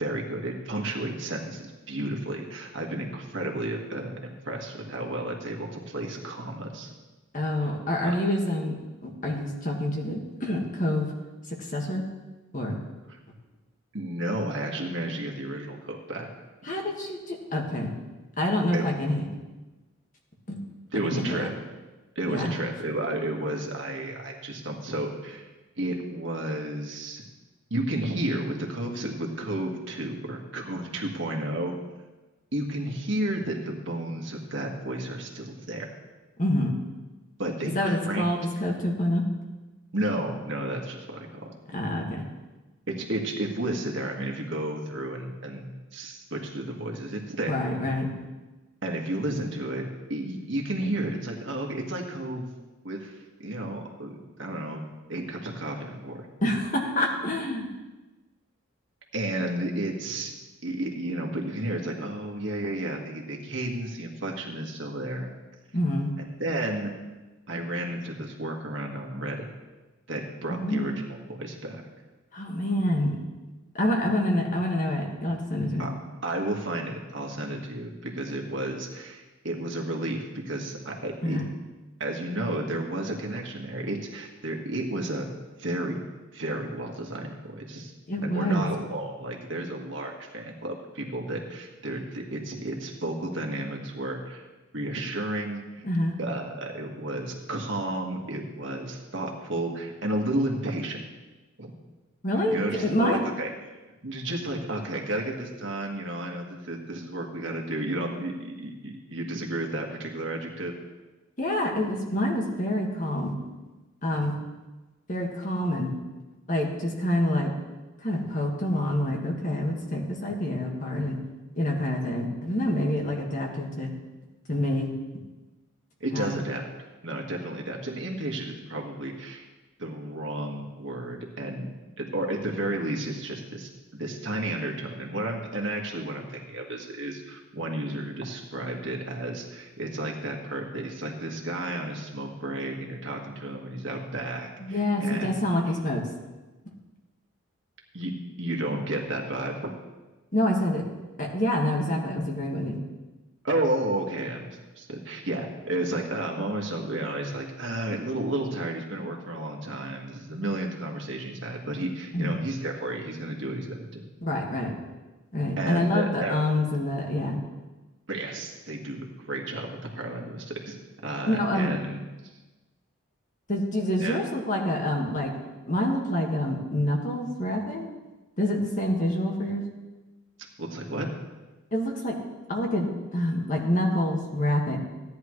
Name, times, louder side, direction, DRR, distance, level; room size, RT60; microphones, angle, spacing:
voice 1, 0.0-6.9 7.6-7.7 8.0-8.2 13.9-16.3 18.7-18.9 20.9-21.5 22.2-25.5 25.8-27.2 27.7-31.7 32.5-35.9 37.4-38.3 39.9-41.5 42.9-47.6 48.8-52.5 52.8-56.3 59.1-60.3 60.6-65.3 66.2-66.9 67.5-69.5 70.1-71.8 75.8-75.9 76.2-81.4 82.0-86.0 86.3-87.9 88.2-94.4 94.7-95.6 96.2-101.0 101.6-101.7 102.5-103.5 104.0-110.8 126.0-126.6 127.0-129.4 129.8-131.7 132.0-133.7 134.0-145.3 147.9-149.7 153.4-164.1 165.6-166.4 168.1-170.8 171.0-172.0 174.0-174.2 180.6-181.1, right 1 dB, 60° right, 0 dB, 1.8 m, -32 dB
voice 2, 7.3-8.8 9.0-11.1 11.6-12.0 12.5-12.8 16.7-17.9 18.4-19.2 20.5-20.6 20.9-21.5 22.3-22.5 36.4-36.7 37.7-39.2 41.7-42.3 47.5-48.1 56.4-57.7 65.7-66.1 70.5-70.9 72.3-73.2 73.7-75.9 81.2-81.5 88.1-88.7 95.8-96.2 102.2-103.2 111.4-113.3 114.0-114.4 115.1-115.9 116.5-117.5 118.0-121.2 121.6-123.9 124.5-124.9 126.1-126.4 144.6-146.1 150.3-150.8 151.2-152.8 162.1-162.4 164.2-164.8 165.3-167.4 171.3-171.7 173.5-175.3 175.7-177.9 178.4-179.6 181.7-182.2 182.5-184.8, left 1 dB, 40° left, 1 dB, 1.7 m, -27 dB
16.5 x 10.0 x 3.2 m, 1.2 s
head